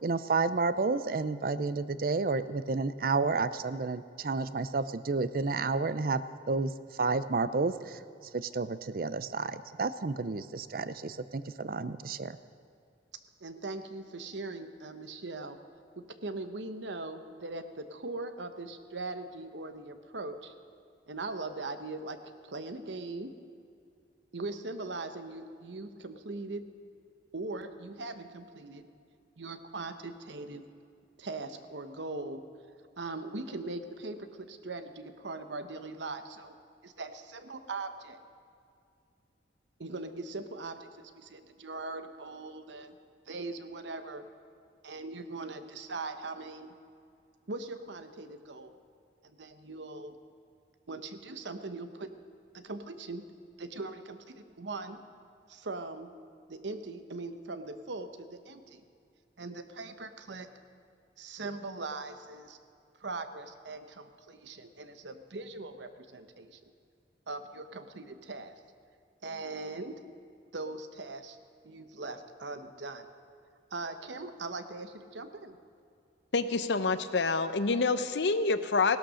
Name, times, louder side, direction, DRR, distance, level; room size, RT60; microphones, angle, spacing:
voice 1, 0.0-8.0 8.3-12.4, right 4 dB, 55° right, 14 dB, 0.5 m, -31 dB
voice 2, 13.4-15.6 16.0-20.5 21.1-22.2 22.4-23.3 24.3-26.6 27.3-28.8 29.4-30.7 31.2-32.4 33.0-36.5 36.8-38.2 39.8-43.0 43.3-44.2 44.8-46.7 47.5-48.7 49.4-50.2 50.9-52.1 52.5-53.2 53.6-55.0 55.5-56.1 56.5-58.8 59.4-60.5 61.2-62.6 63.0-66.6 67.3-68.5 69.2-70.0 70.5-71.4 71.6-73.1 73.7-75.6, right 3 dB, 90° right, 9 dB, 1.0 m, -40 dB
voice 3, 76.3-79.0, left 4 dB, 80° left, 12 dB, 0.7 m, -27 dB
17.0 x 12.0 x 6.4 m, 2.3 s
head